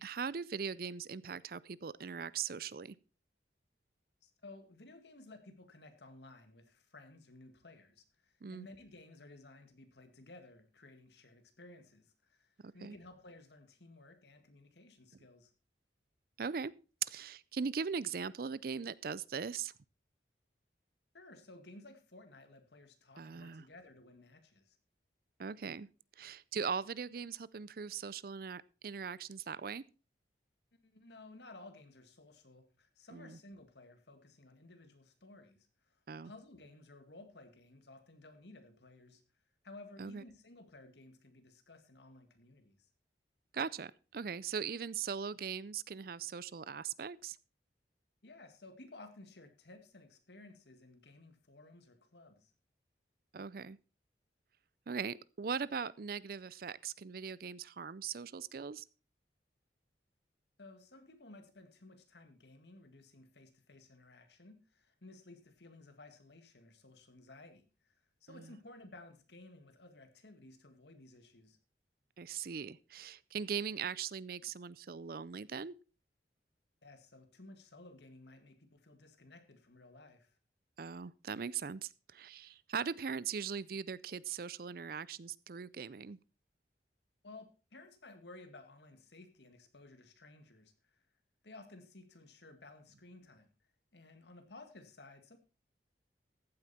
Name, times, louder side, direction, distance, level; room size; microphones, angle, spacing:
voice 1, 0.0-3.0 8.4-8.7 12.6-13.0 16.4-16.7 17.0-19.7 23.2-23.6 25.4-25.9 26.2-29.8 33.1-33.4 36.1-36.3 40.0-40.2 43.5-47.4 53.3-53.8 54.9-58.8 68.3-68.5 72.2-75.7 80.8-86.2, right 6 dB, 55° right, 0.5 m, -40 dB
voice 2, 4.2-15.5 21.1-24.8 30.8-39.2 39.6-42.9 48.2-52.5 60.6-67.9 68.2-71.6 76.8-80.4 87.2-91.0 91.4-93.5 93.9-95.4, left 2 dB, 75° left, 2.0 m, -56 dB
14.5 x 8.8 x 4.2 m
head